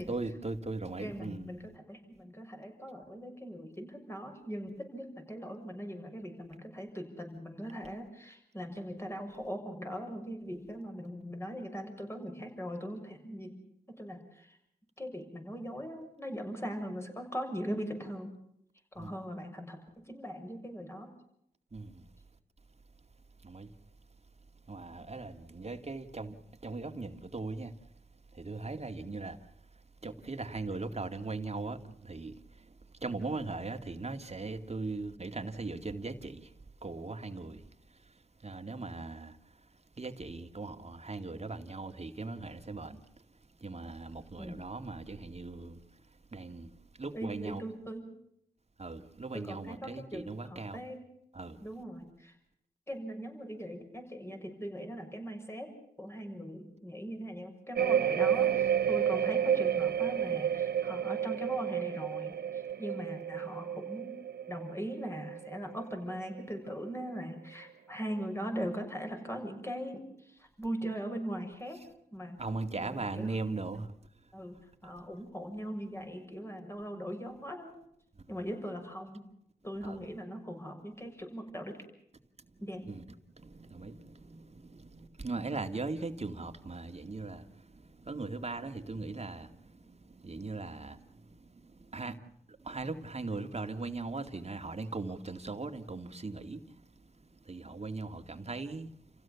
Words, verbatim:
Tôi tôi tôi đồng ý, Kê mình ừm. mình có thể mình có thể có lỗi với cái người chính thức đó, nhưng ít nhất là cái lỗi của mình nó dừng lại cái việc là mình có thể tuyệt tình, mình có thể làm cho người ta đau khổ còn đỡ hơn cái việc á mà mình mình nói với người ta là "Tôi có người khác rồi, tôi hông thể làm gì." Nói chung là cái việc mà nói dối á, nó dẫn xa hơn, nó sẽ có có nhiều cái bi kịch hơn, còn hơn là bạn thành thật với chính bạn với cái người đó. Ừm. Đồng ý. Nhưng mà ấy là với cái trong trong cái góc nhìn của tôi nha, thì tôi thấy là dạng như là trong ý là hai người lúc đầu đang quen nhau á, thì trong một mối quan hệ á, thì nó sẽ tôi nghĩ là nó sẽ dựa trên giá trị của hai người. À, nếu mà cái giá trị của họ hai người đó bằng nhau thì cái mối quan hệ nó sẽ bền. Nhưng mà một người nào Ừm. đó mà chẳng hạn như đang lúc Đi quen đi nhau, tôi tôi ừ, lúc tôi quen còn nhau thấy mà có cái giá cái trị nó trường quá hợp cao, ấy ừ, đúng rồi, cái nên nhấn vào cái gì giá trị nha, thì tôi nghĩ đó là cái mindset của hai người nghĩ như thế nào nha. Cái mối quan hệ đó, tôi còn thấy có trường hợp á là họ ở trong cái mối quan hệ này rồi, nhưng mà họ cũng đồng ý là sẽ là open mind, cái tư tưởng á là hai người đó đều có thể là có những cái vui chơi ở bên ngoài khác mà ông ăn chả bà ăn kiểu nêm đồ. ừ, họ ủng hộ nhau như vậy, kiểu là lâu lâu đổi gió á. Nhưng mà với tôi là không, tôi hông Ừ, nghĩ là nó phù hợp với cái chuẩn mực đạo đức. Yeah. ừ, đồng ý. Nhưng mà ấy là với cái trường hợp mà dạng như là có người thứ ba đó thì tôi nghĩ là dạng như là hai, hai lúc hai người lúc đầu đang quen nhau á, thì họ đang cùng một tần số, đang cùng một suy nghĩ, thì họ quen nhau họ cảm thấy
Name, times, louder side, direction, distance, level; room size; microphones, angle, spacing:
voice 1, 0.0-1.5 19.0-19.1 21.7-22.0 23.4-23.7 24.7-26.3 26.6-27.7 28.3-29.4 30.0-32.3 33.0-36.5 36.8-37.6 38.4-39.3 40.0-43.0 43.6-45.8 46.3-46.7 47.0-47.6 48.8-50.8 51.3-51.6 72.4-73.9 79.8-80.0 82.9-83.0 83.4-87.4 87.7-89.6 90.1-91.2 91.9-92.2 92.6-96.6 97.5-98.9, right 3 dB, 40° right, 2.3 m, -39 dB
voice 2, 1.0-13.6 13.9-14.6 15.0-18.3 19.0-21.1 44.4-44.6 47.1-48.1 49.3-51.0 51.6-52.4 52.9-55.7 56.0-64.1 64.5-71.8 72.1-73.3 74.3-77.7 78.3-79.3 79.6-81.8 82.6-82.8, equal, 15° left, 6.8 m, -40 dB
sound 1, 57.8-66.4 66.7-67.2, right 9 dB, 90° right, 0.8 m, -31 dB
29.5 x 16.0 x 7.1 m
cardioid pair, 55°, 16 cm